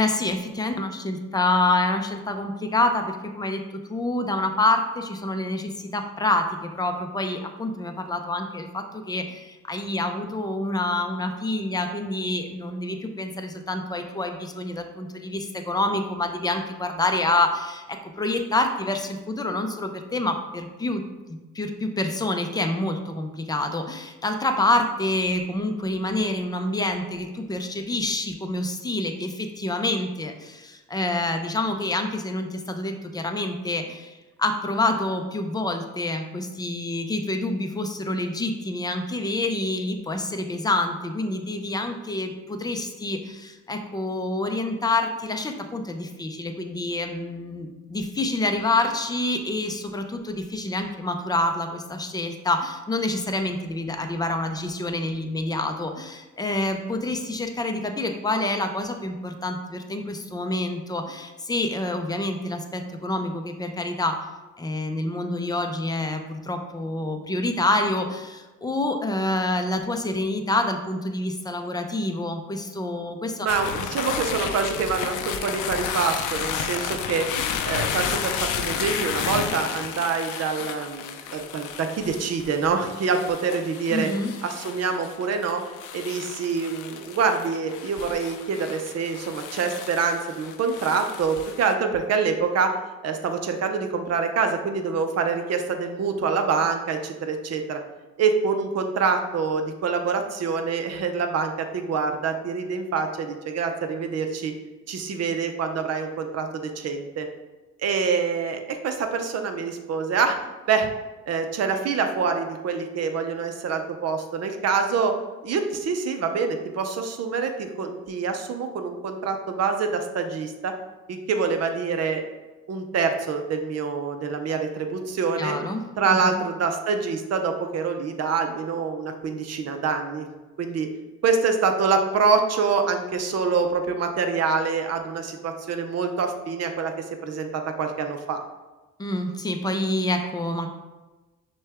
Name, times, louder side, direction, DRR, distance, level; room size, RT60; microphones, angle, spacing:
voice 1, 0.0-21.0 21.3-34.1 34.4-64.2 64.6-73.5 83.9-84.3 125.4-126.4 139.0-140.7, left 2 dB, 15° left, 5 dB, 0.5 m, -27 dB
voice 2, 73.4-77.3 77.6-84.1 84.4-85.6 85.9-92.7 93.0-97.8 98.2-104.5 104.9-107.3 107.8-110.4 110.7-110.9 111.3-115.1 115.4-120.7 121.1-122.2 122.7-125.6 126.0-130.3 130.6-130.9 131.2-136.9 137.2-138.4, right 5 dB, 55° right, 6 dB, 0.6 m, -25 dB
sound 1, 73.5-91.7, left 7 dB, 85° left, 0.5 m, -32 dB
6.3 x 2.3 x 3.5 m, 1.2 s
cardioid pair, 90°, 30 cm